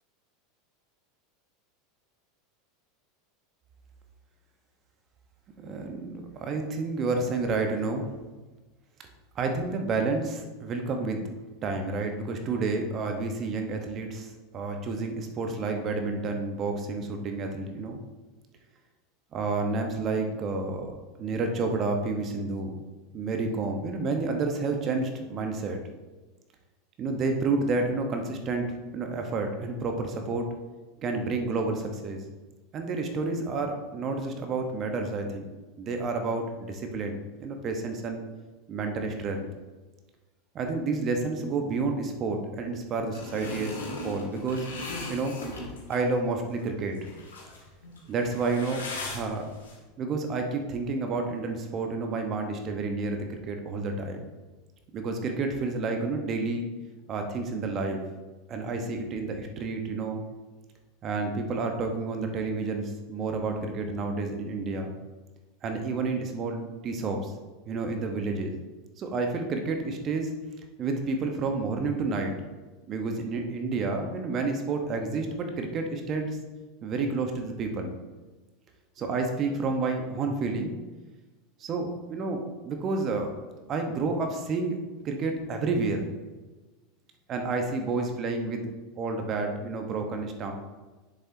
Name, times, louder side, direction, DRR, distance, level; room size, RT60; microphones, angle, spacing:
voice 1, 5.6-8.1 9.3-11.3 11.6-18.0 19.3-22.9 23.1-25.8 27.0-28.7 28.9-30.5 31.0-32.2 32.7-35.5 35.8-38.2 38.7-39.5 40.5-45.4 45.9-47.0 48.1-49.5 50.0-54.2 54.9-56.7 57.1-58.0 58.5-60.2 61.0-65.0 65.6-67.3 67.6-68.6 69.0-70.3 70.8-72.3 72.9-76.4 76.8-77.9 79.0-80.7 81.6-83.3 83.7-84.8 85.0-86.1 87.3-88.7 89.0-90.5, right 3 dB, 40° right, 4 dB, 1.1 m, -30 dB
sound 1, 43.1-46.0 46.6-46.7 46.9-47.6 47.8-49.7, left 2 dB, 80° left, 1.9 m, -38 dB
7.5 x 6.9 x 2.8 m, 1.2 s
hypercardioid pair, 85°, 0 cm